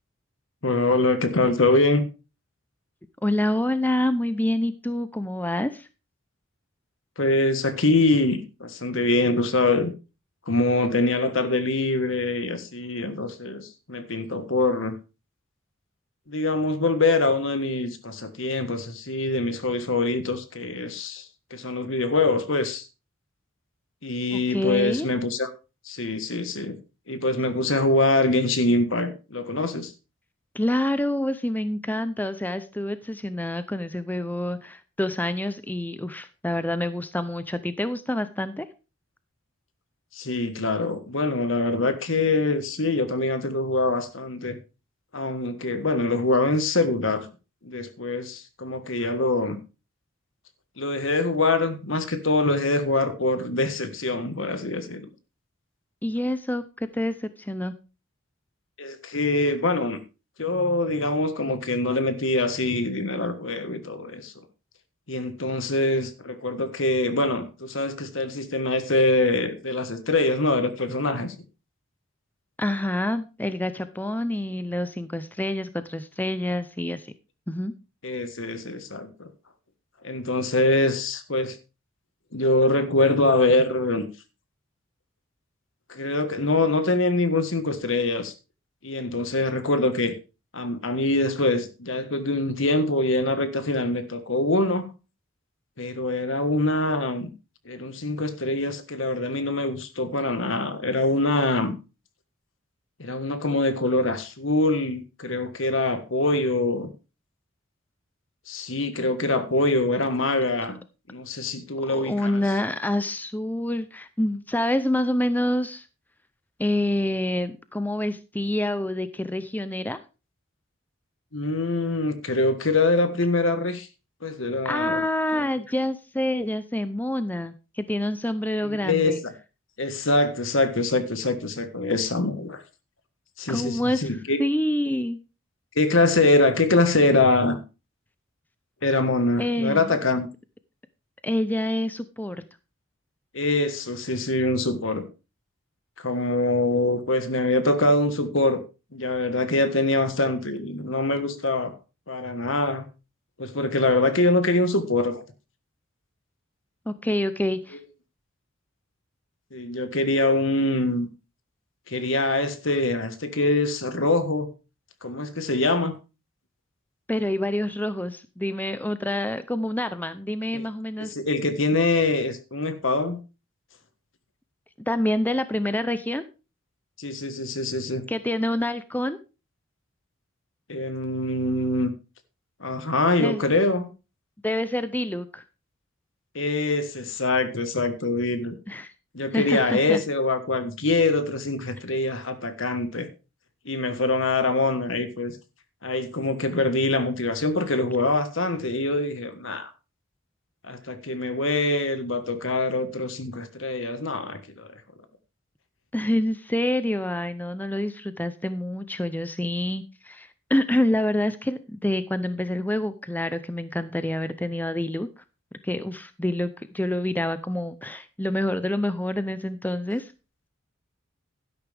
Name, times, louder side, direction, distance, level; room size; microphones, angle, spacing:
voice 1, 0.6-2.0 7.2-9.9 10.5-15.0 16.3-21.2 21.5-22.8 24.0-25.5 25.8-26.8 27.1-29.9 40.1-44.6 45.1-47.3 47.6-49.6 50.8-55.0 58.8-60.0 60.4-64.3 65.1-71.3 78.0-79.3 80.0-81.6 82.3-84.0 85.9-88.3 88.8-90.1 90.5-94.9 95.8-97.3 97.6-101.7 103.0-106.9 108.5-110.8 111.1-112.4 121.3-123.9 124.2-125.0 125.3-125.5 128.6-129.3 129.8-132.6 133.4-134.4 135.7-137.6 138.8-140.3 143.3-145.1 146.0-148.6 148.9-151.7 152.1-152.8 153.4-155.2 159.5-161.1 161.9-164.5 165.0-165.9 170.5-170.6 171.0-173.2 177.0-178.0 180.7-181.9 182.6-183.9 186.3-188.5 189.1-193.1 193.6-195.3 195.8-199.7 200.7-204.7, left 2 dB, 70° left, 1.6 m, -24 dB
voice 2, 3.2-5.9 24.3-25.1 30.5-38.7 56.0-57.7 72.6-77.1 77.5-77.7 111.9-115.9 116.6-120.0 124.6-129.2 133.5-134.1 134.4-135.2 139.4-139.9 141.2-142.4 156.9-157.8 167.1-171.1 174.9-176.2 178.1-179.2 183.2-183.4 184.4-185.4 188.7-188.9 189.3-190.0 205.9-215.1 215.6-220.1, left 1 dB, 10° left, 0.6 m, -27 dB
12.5 x 11.0 x 3.5 m
head